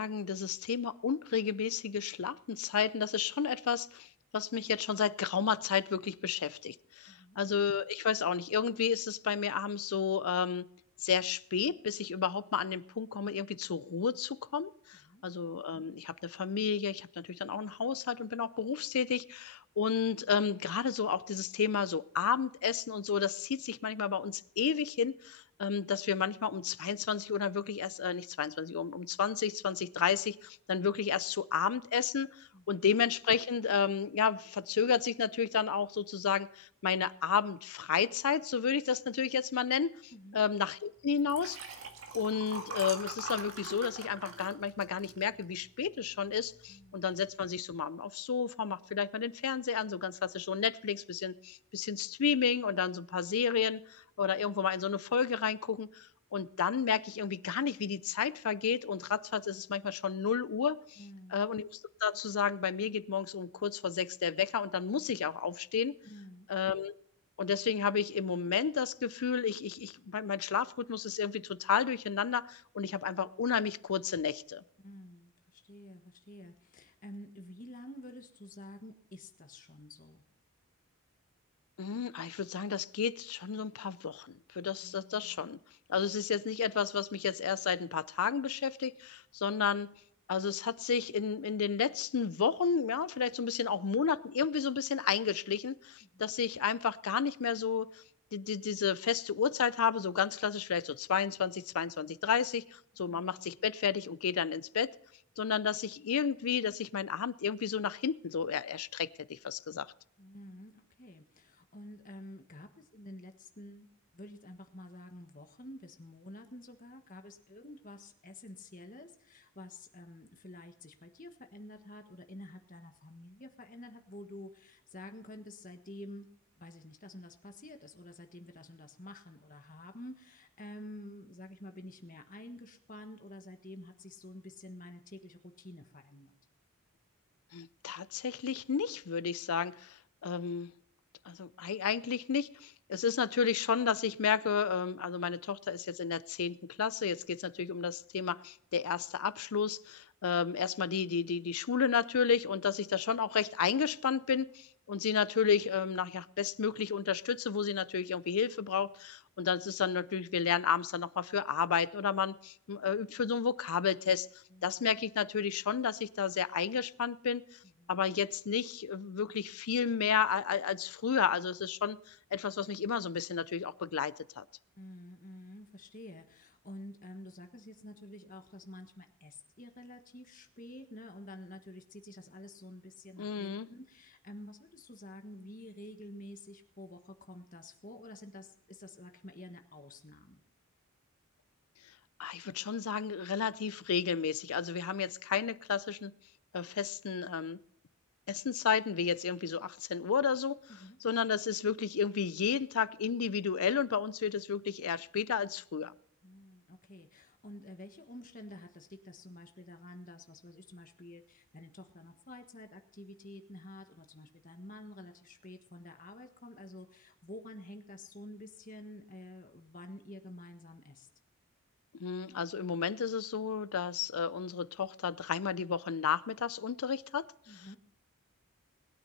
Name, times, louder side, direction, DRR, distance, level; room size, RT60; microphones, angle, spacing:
voice 1, 0.0-4.1 4.3-10.7 11.0-41.6 42.1-56.1 56.3-61.0 61.3-65.9 66.5-66.9 67.4-74.6 81.8-85.6 85.9-89.9 90.3-98.0 98.3-104.9 105.4-109.9 137.5-140.7 141.3-164.3 164.6-167.4 167.9-174.4 183.2-183.7 192.2-196.1 196.5-197.6 198.3-200.6 201.0-205.9 222.0-227.3 227.5-227.7, left 7 dB, 85° left, 18 dB, 0.5 m, -32 dB
voice 2, 7.1-7.4 15.0-15.2 32.5-32.9 40.1-40.4 46.7-47.1 61.0-61.4 66.0-66.5 74.8-80.2 84.8-85.5 96.0-96.3 110.2-113.9 114.1-126.3 126.6-136.3 164.5-164.9 167.6-168.0 174.7-190.4 200.7-201.0 206.2-221.1 227.5-227.8, left 1 dB, 35° left, 6 dB, 1.4 m, -50 dB
Liquid, 41.2-45.8 46.3-46.6 46.8-46.9, right 3 dB, 60° right, 2.0 m, -42 dB
20.5 x 9.2 x 4.1 m, 0.72 s
head